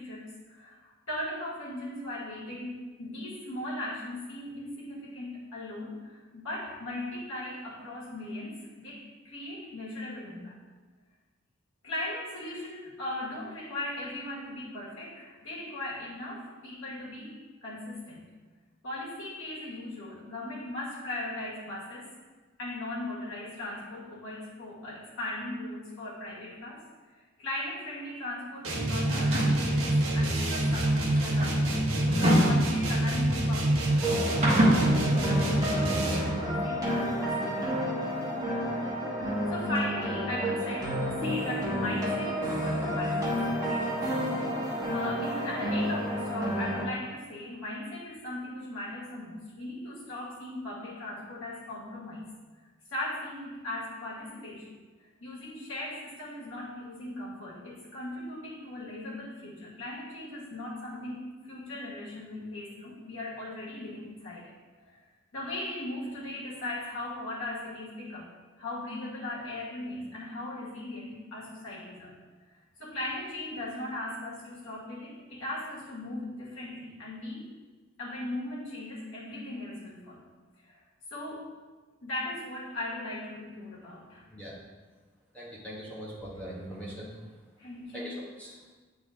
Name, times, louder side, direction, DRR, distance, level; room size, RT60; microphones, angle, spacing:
voice 1, 0.0-10.6 11.8-18.3 18.8-22.1 22.6-26.8 27.1-31.7 32.0-34.1 34.6-38.0 39.2-44.4 44.9-52.3 52.9-54.8 55.2-64.5 64.8-65.0 65.3-68.3 68.6-72.1 72.5-77.5 78.0-80.3 80.6-80.8 81.1-81.5 82.0-84.2 87.6-88.2, left 1 dB, 90° left, -6 dB, 1.9 m, -38 dB
sound 1, 28.6-36.4, right 1 dB, 90° right, 1.1 m, -26 dB
sound 2, 29.1-29.7 30.7-33.1 34.2-34.9, equal, 35° right, 1.3 m, -26 dB
sound 3, 34.0-46.8, equal, 15° right, 1.5 m, -30 dB
voice 2, 85.3-87.4 87.9-88.7, equal, 5° left, -7 dB, 1.3 m, -42 dB
8.4 x 4.0 x 3.6 m, 1.3 s
head